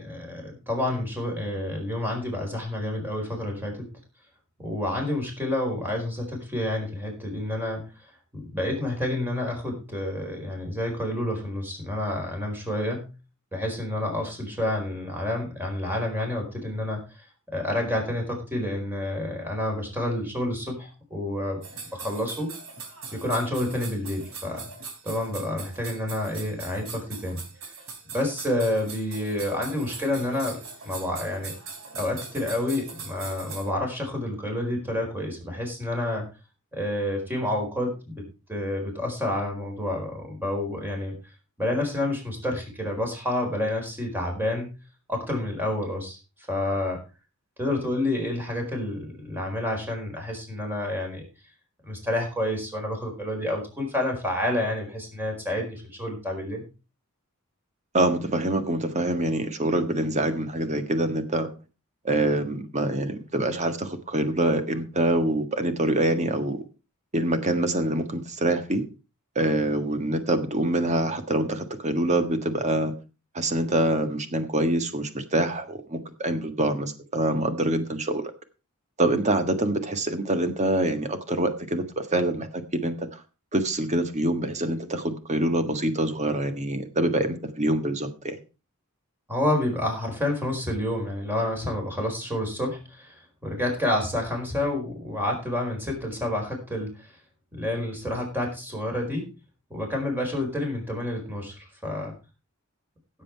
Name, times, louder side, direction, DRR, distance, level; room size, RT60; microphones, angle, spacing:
voice 1, 0.0-3.9 4.6-13.1 13.5-21.6 21.9-22.5 23.1-24.6 25.0-27.4 28.1-30.6 30.8-31.5 31.9-36.3 36.7-38.2 38.5-41.2 41.6-44.7 45.1-46.2 46.5-47.0 47.6-51.2 51.8-56.6 89.3-97.1 97.5-99.3 99.7-102.2, left 1 dB, 10° right, 1 dB, 4.5 m, -29 dB
sound 1, 21.6-33.7, right 5 dB, 65° right, 4.0 m, -41 dB
voice 2, 57.9-61.5 62.0-66.6 67.1-68.8 69.3-72.9 73.3-78.2 79.0-83.1 83.5-88.4, right 1 dB, 30° right, 8 dB, 1.6 m, -25 dB
16.0 x 7.9 x 4.6 m, 0.31 s
head